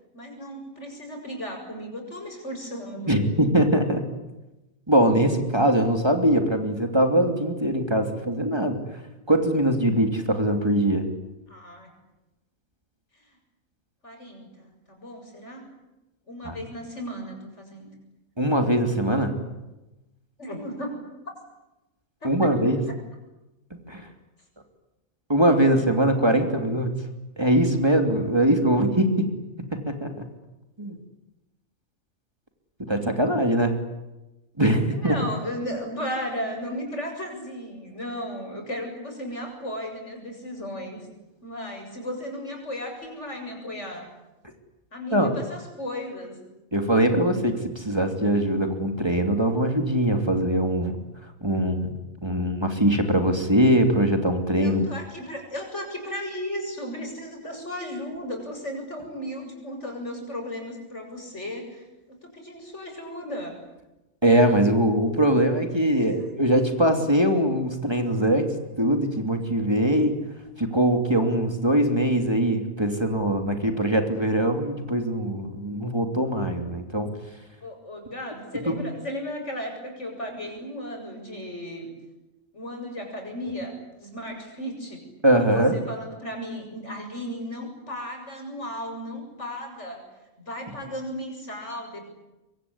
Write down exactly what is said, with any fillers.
Mas não precisa brigar comigo, eu tô me esforçando. Bom, nesse caso eu não sabia. Pra mim, você tava o dia inteiro em casa sem fazer nada. Quantos minutos de lift você tá fazendo por dia? Ah, quarenta, tá bom? Será? Uma Ah, vez na semana eu tô fazendo. uma vez na semana? Uma vez? Uma vez na semana, quarenta minutos? É isso mesmo? É isso que eu ouvi? Você tá de sacanagem, né? Não, n- para, não me trata assim. Não, eu quero que você me apoie nas minhas decisões. Vai, se você não me apoiar, quem vai me apoiar? Amiga para Não. essas coisas. Eu falei pra você que se precisasse de ajuda com o treino, eu dava uma ajudinha, fazer um, um- uma ficha pra você, projetar um Eu treino. tô aqui para, eu tô aqui para isso. Preciso da sua ajuda. Eu tô sendo tão humilde contando meus problemas para você. Eu tô pedindo sua ajuda. É, mas o, o problema é que eu já te passei uns treinos antes, tudo, te motivei. Ficou o quê? Uns dois meses aí pensando naquele projeto verão e depois não, não voltou mais, né? Então, Ô, ô, Gabi, você eu tô. lembra, você lembra daquela época que eu paguei um ano de um ano de academia, de Smart Fit, e você Aham. falando para mim, Aline, não paga anual, não paga, vai pagando mensal.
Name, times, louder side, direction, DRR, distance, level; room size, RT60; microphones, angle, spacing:
voice 1, 0.1-3.2 11.5-11.9 14.0-15.7 16.3-17.9 20.4-21.0 22.2-22.5 22.9-23.0 34.9-41.1 41.4-44.1 44.9-46.4 54.6-63.6 66.0-66.3 77.6-81.9 82.5-85.0 85.4-90.1 90.4-92.1, equal, 55° left, 2 dB, 7.7 m, -35 dB
voice 2, 3.1-4.1 4.9-8.8 9.3-11.1 16.4-16.6 18.4-19.3 22.2-22.8 23.9-24.1 25.3-26.9 27.4-29.3 29.6-30.3 30.8-30.9 32.8-33.8 34.6-35.2 45.1-45.3 46.7-51.0 51.4-51.9 52.2-54.9 64.2-70.2 70.6-77.1 78.5-78.8 85.2-85.8, right 1 dB, 20° right, 5 dB, 3.0 m, -22 dB
24.5 x 23.5 x 9.8 m, 0.99 s
omnidirectional pair, 1.4 m